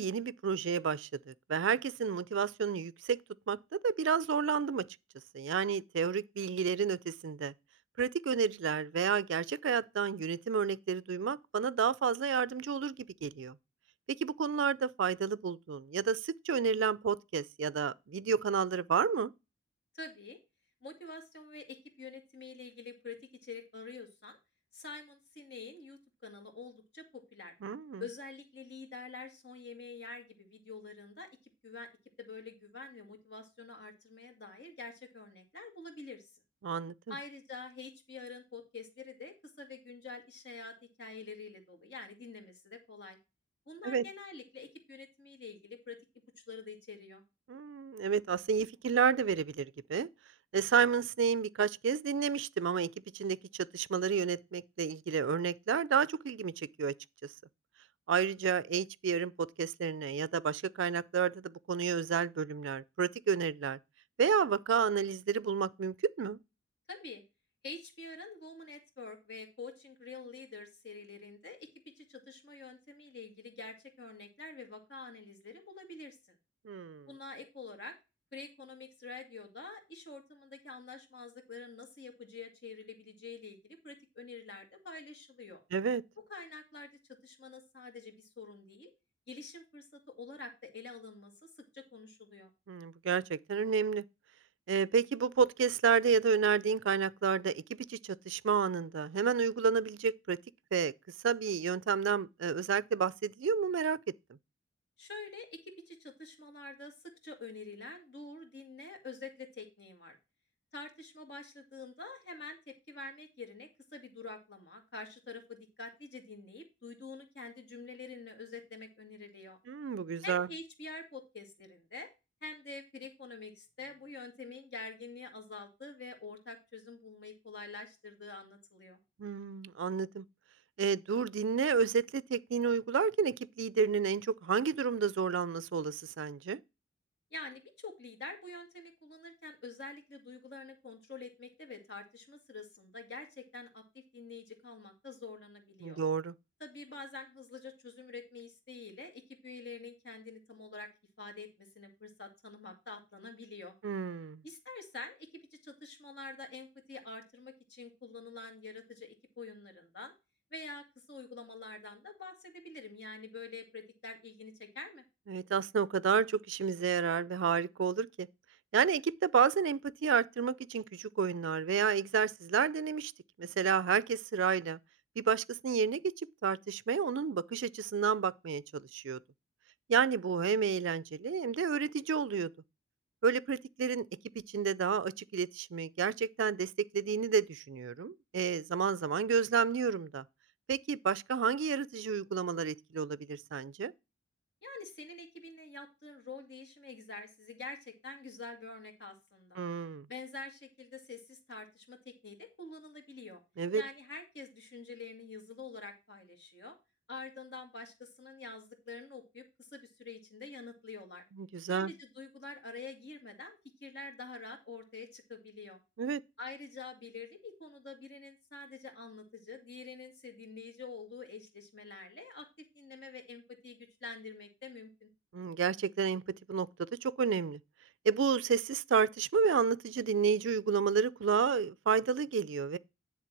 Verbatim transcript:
Yeni bir projeye başladık ve herkesin motivasyonunu yüksek tutmakta da biraz zorlandım açıkçası. Yani teorik bilgilerin ötesinde pratik öneriler veya gerçek hayattan yönetim örnekleri duymak bana daha fazla yardımcı olur gibi geliyor. Peki bu konularda faydalı bulduğun ya da sıkça önerilen podcast ya da video kanalları var mı? Tabii. Motivasyon ve ekip yönetimiyle ilgili pratik içerik arıyorsan Simon Sinek'in YouTube kanalı oldukça popüler. Hmm, Özellikle liderler son yemeği yer gibi videolarında ekip güven, ekipte böyle güven ve motivasyonu artırmaya dair gerçek örnekler bulabilirsin. anladım. Ayrıca H B R'ın podcastleri de kısa ve güncel iş hayatı hikayeleriyle dolu. Yani dinlemesi de kolay. Bunlar Evet. genellikle ekip yönetimiyle ilgili pratik ipuçları da içeriyor. Hımm, evet, aslında iyi fikirler de verebilir gibi. Eee, Simon Sinek'in birkaç kez dinlemiştim ama ekip içindeki çatışmaları yönetmekle ilgili örnekler daha çok ilgimi çekiyor açıkçası. Ayrıca H B R'ın podcast'lerine ya da başka kaynaklarda da bu konuya özel bölümler, pratik öneriler veya vaka analizleri bulmak mümkün mü? Tabii. H B R'ın Women at Work ve Coaching Real Leaders serilerinde ekip içi çatışma yöntemiyle ilgili gerçek örnekler ve vaka analizleri bulabilirsin. Hımm, Buna ek olarak Pre-Economics Radio'da iş ortamındaki anlaşmazlıkların nasıl yapıcıya çevrilebileceği ile ilgili pratik öneriler de paylaşılıyor. evet. Bu kaynaklarda çatışmanın sadece bir sorun değil, gelişim fırsatı olarak da ele alınması sıkça konuşuluyor. Hımm, bu gerçekten önemli. Eee, peki bu podcast'lerde ya da önerdiğin kaynaklarda ekip içi çatışma anında hemen uygulanabilecek pratik ve kısa bir yöntemden, eee, özellikle bahsediliyor mu merak ettim. Şöyle, ekip içi çatışmalarda sıkça önerilen dur, dinle, özetle tekniği var. Tartışma başladığında hemen tepki vermek yerine kısa bir duraklama, karşı tarafı dikkatlice dinleyip duyduğunu kendi cümlelerinle özetlemek öneriliyor. Hımm, bu Hem güzel. H B R podcastlerinde hem de Freakonomics'te bu yöntemin gerginliği azalttığı ve ortak çözüm bulmayı kolaylaştırdığı anlatılıyor. Hımm, anladım. Eee, dur, dinle, özetle tekniğini uygularken ekip liderinin en çok hangi durumda zorlanması olası sence? Yani birçok lider bu yöntemi kullanırken özellikle duygularını kontrol etmekte ve tartışma sırasında gerçekten aktif dinleyici kalmakta zorlanabiliyor. Doğru. Tabii bazen hızlıca çözüm üretme isteğiyle ekip üyelerinin kendini tam olarak ifade etmesine fırsat tanımakta atlanabiliyor. Hımm. İstersen ekip içi çatışmalarda empatiyi artırmak için kullanılan yaratıcı ekip oyunlarından veya kısa uygulamalardan da bahsedebilirim. Yani böyle pratikler ilgini çeker mi? Evet, aslında o kadar çok işimize yarar ve harika olur ki. Yani ekipte bazen empatiyi arttırmak için küçük oyunlar veya egzersizler denemiştik. Mesela herkes sırayla bir başkasının yerine geçip tartışmaya onun bakış açısından bakmaya çalışıyordu. Yani bu hem eğlenceli hem de öğretici oluyordu. Böyle pratiklerin ekip içinde daha açık iletişimi gerçekten desteklediğini de düşünüyorum. E, zaman zaman gözlemliyorum da. Peki başka hangi yaratıcı uygulamalar etkili olabilir sence? Yani senin ekibinle yaptığın rol değişimi egzersizi gerçekten güzel bir örnek aslında. Hmm, Benzer şekilde sessiz tartışma tekniği de kullanılabiliyor. evet. Yani herkes düşüncelerini yazılı olarak paylaşıyor. Ardından başkasının yazdıklarını okuyup kısa bir süre içinde yanıtlıyorlar. Güzel. Böylece duygular araya girmeden fikirler daha rahat ortaya çıkabiliyor. Evet. Ayrıca belirli bir konuda birinin sadece anlatıcı, diğerinin ise dinleyici olduğu eşleşmelerle aktif dinleme ve empatiyi güçlendirmek de mümkün. Hımm, gerçekten empati bu noktada çok önemli. E, bu sessiz tartışma ve anlatıcı dinleyici uygulamaları kulağa faydalı geliyor ve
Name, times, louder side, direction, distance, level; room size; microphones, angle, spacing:
voice 1, 0.0-3.2 3.5-3.6 3.8-4.9 5.3-7.5 8.0-13.0 13.2-13.6 14.1-19.3 27.6-28.0 36.6-37.1 43.8-44.0 47.5-50.1 50.5-53.4 53.7-56.9 58.1-63.8 64.2-66.4 76.6-77.1 85.7-86.0 92.7-94.0 94.7-97.6 97.9-100.4 100.7-100.9 101.2-104.0 119.7-120.5 129.2-130.2 130.8-136.6 145.8-146.3 153.8-154.4 165.3-168.3 168.7-173.1 173.4-174.8 175.2-176.1 176.4-179.2 179.9-182.5 183.2-184.1 184.5-190.2 190.7-193.9 199.6-200.1 203.6-203.8 211.4-211.9 216.0-216.2 225.3-226.2 226.5-226.7 227.0-227.6 228.1-232.8, right 6 dB, 80° right, 0.4 m, -30 dB
voice 2, 19.9-20.4 20.8-24.4 24.7-27.5 28.0-31.3 31.6-31.9 32.2-36.2 37.1-43.2 43.7-46.0 46.5-47.2 66.9-67.2 67.6-71.7 72.0-76.4 77.1-78.0 78.3-85.6 86.2-88.9 89.3-92.5 105.0-110.2 110.7-119.6 120.2-122.1 122.4-129.0 137.3-146.0 146.6-150.9 151.2-153.7 154.4-160.1 160.5-165.0 194.6-199.6 200.1-203.4 203.7-206.8 207.1-211.2 211.7-215.8 216.4-222.5 222.7-225.1, left 3 dB, 60° left, 2.2 m, -47 dB
10.0 x 3.6 x 5.9 m
head